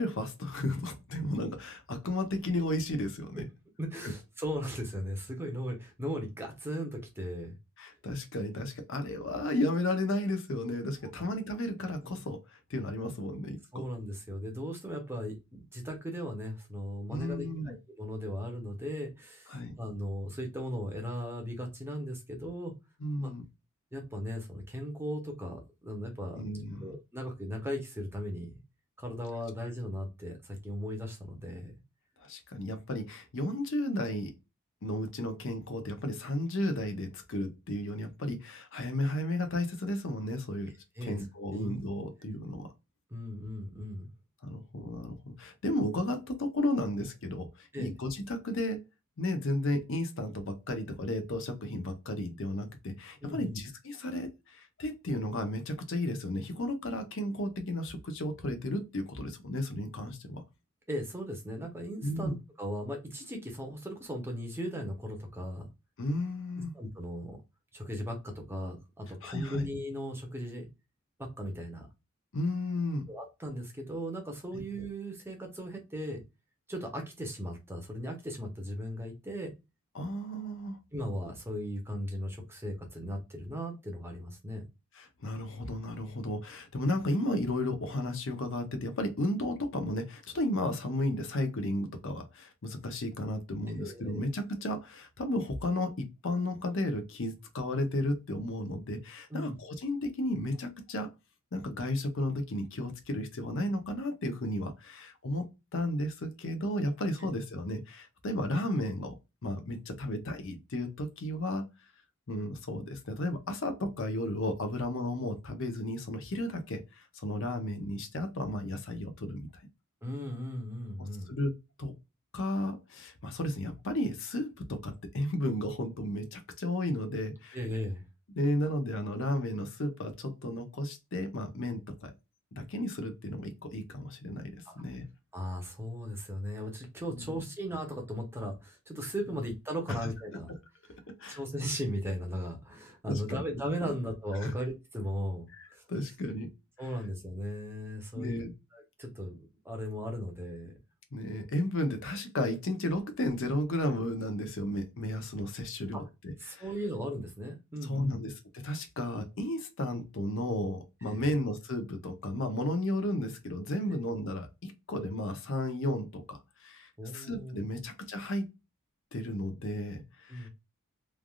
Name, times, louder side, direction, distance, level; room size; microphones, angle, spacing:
voice 1, 0.0-3.4 4.0-4.1 7.8-13.8 17.1-17.8 19.5-19.7 23.0-23.4 26.3-27.0 32.2-34.3 34.8-40.7 41.0-42.7 44.4-48.8 49.2-60.4 62.0-62.4 66.0-66.7 69.2-69.7 72.3-73.1 74.5-74.6 79.9-80.8 85.0-101.1 101.5-105.5 105.7-109.1 109.4-111.7 112.3-119.6 121.3-121.5 121.8-121.9 122.3-127.6 128.3-132.1 132.6-135.0 137.1-137.4 141.2-141.4 143.1-143.4 143.8-143.9 144.4-144.5 145.5-146.5 148.1-148.5 151.1-156.6 157.8-168.5 169.1-170.5, left 1 dB, 60° left, 0.7 m, -33 dB
voice 2, 3.8-7.5 12.0-12.2 13.7-22.7 23.2-23.3 23.9-26.4 26.8-28.5 29.0-31.7 41.0-41.2 41.5-41.8 43.1-44.1 47.7-47.9 53.2-53.6 60.9-65.7 66.6-67.4 67.7-70.7 71.2-71.9 73.1-76.2 76.7-79.5 80.9-84.6 93.7-94.2 99.3-99.6 120.0-121.3 127.5-128.0 134.7-134.8 135.3-140.5 141.3-145.8 146.8-148.4 148.7-149.4 149.6-150.7 155.9-156.0 156.4-158.2 161.0-161.3 167.0-167.5 170.3-170.5, equal, 10° right, 0.8 m, -37 dB
3.2 x 2.4 x 2.3 m
head